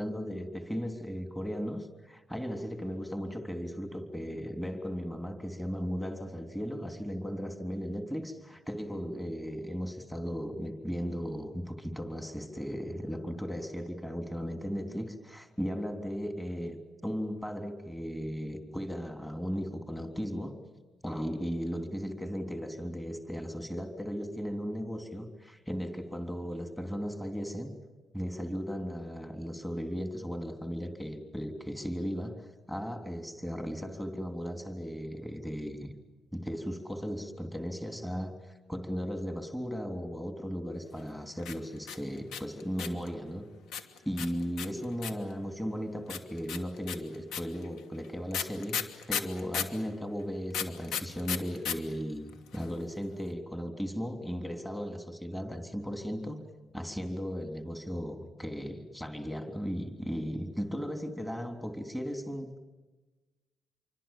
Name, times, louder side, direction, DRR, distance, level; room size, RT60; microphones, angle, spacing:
voice 1, 0.0-16.8 17.0-20.6 21.0-27.7 28.1-35.9 36.3-38.3 38.7-43.4 44.0-48.8 49.1-56.4 56.7-62.7, equal, 5° left, 5 dB, 3.5 m, -36 dB
sound 1, 41.4-43.1 43.7-45.3 46.1-49.8 50.5-51.8 52.0-52.1 52.3-52.8, left 8 dB, 85° left, 2.7 m, -34 dB
28.0 x 24.5 x 7.5 m, 1.2 s
cardioid pair, 140°, 0 cm